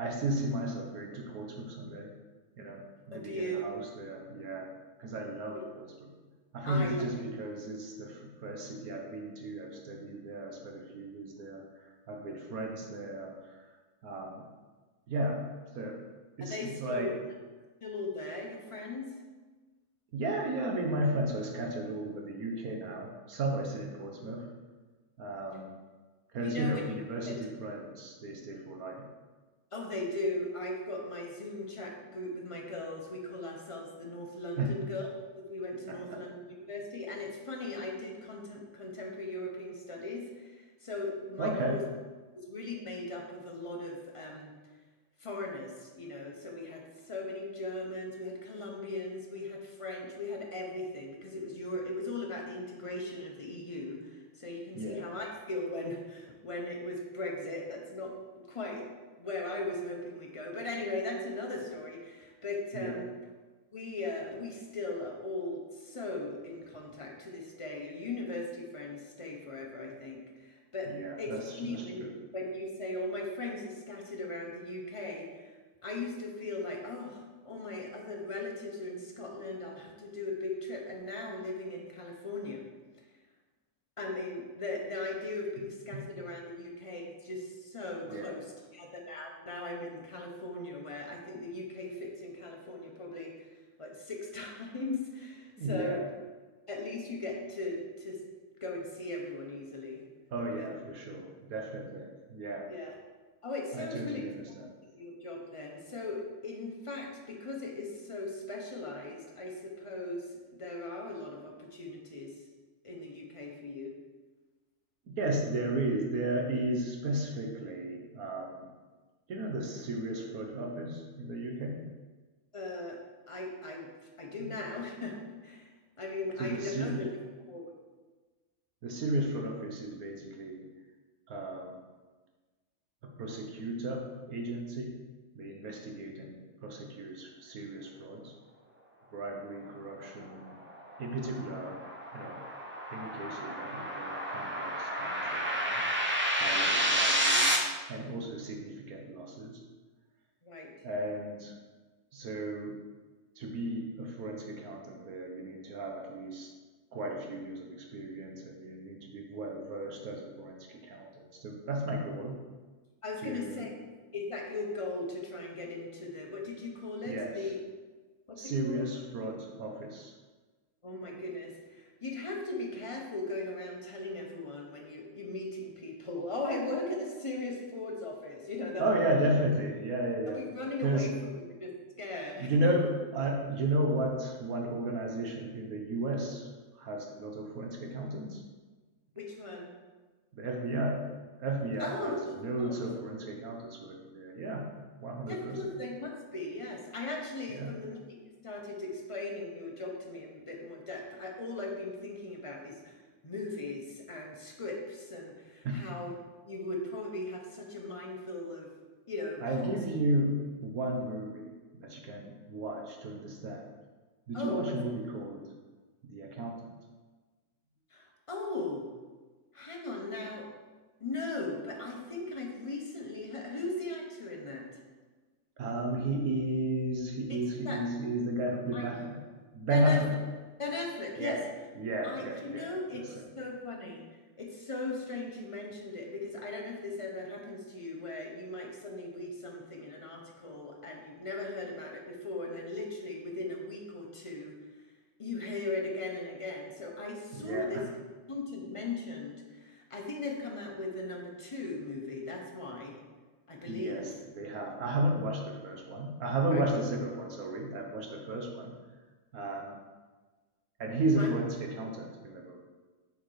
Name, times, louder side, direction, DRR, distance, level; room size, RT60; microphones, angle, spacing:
voice 1, 0.0-2.1 2.6-4.7 5.0-5.8 6.5-13.6 14.0-14.5 15.1-15.4 15.7-16.0 16.4-17.1 20.1-24.5 25.2-25.7 26.3-29.1 34.6-34.7 35.9-36.2 41.4-41.8 54.7-55.0 62.7-63.0 70.9-72.1 85.9-86.0 88.1-88.4 95.6-96.0 100.3-102.7 103.7-104.7 115.1-118.7 119.3-121.8 124.4-124.5 126.4-127.0 128.8-130.7 131.3-131.8 133.2-134.9 135.3-138.3 139.1-140.6 141.0-141.8 142.1-142.4 142.9-146.0 146.3-147.5 147.9-149.6 150.8-151.5 152.1-152.8 153.4-156.5 156.9-162.4 163.2-163.6 167.1-167.4 168.4-170.1 178.8-180.4 180.8-181.1 182.4-188.4 190.3-191.0 191.4-194.7 195.0-195.7 197.5-197.7 205.6-205.8 209.4-213.6 214.3-215.5 216.0-216.7 225.6-229.2 229.5-230.1 231.2-231.4 231.8-232.7 232.9-233.2 247.3-247.9 253.7-258.8 259.3-259.8 260.8-262.6, right 1 dB, 80° right, 1 dB, 1.5 m, -34 dB
voice 2, 3.1-3.7 5.5-5.6 6.6-7.1 16.4-17.1 17.8-19.1 26.4-26.9 27.3-27.4 29.7-35.0 35.4-41.8 42.4-44.5 45.2-58.1 58.5-58.9 59.2-63.1 63.7-70.9 71.2-75.4 75.8-82.6 84.0-88.4 88.7-93.5 93.8-96.1 96.7-98.2 98.6-100.0 100.5-100.7 102.7-103.0 103.4-104.6 104.9-112.3 112.8-113.9 122.5-123.0 123.3-125.7 126.0-127.1 127.5-127.7 146.6-146.9 150.4-150.7 163.0-163.7 164.1-167.5 168.3-168.9 170.8-178.9 180.3-181.7 182.0-182.7 189.1-189.7 191.8-192.8 195.3-198.0 198.4-203.0 203.2-206.1 206.4-208.7 209.1-209.7 214.3-214.8 217.9-218.9 219.5-220.5 221.0-224.7 227.3-227.4 227.7-227.8 228.7-229.1 229.7-230.0 230.6-231.4 232.0-233.1 233.3-234.0 234.4-244.5 245.2-247.8 248.3-253.0 253.5-254.1 256.5-256.6 261.2-261.3, left 2 dB, 25° left, 0 dB, 0.9 m, -38 dB
sound 1, 140.7-147.6, equal, 15° right, 0.4 m, -30 dB
6.3 x 4.5 x 4.8 m, 1.3 s
omnidirectional pair, 1.5 m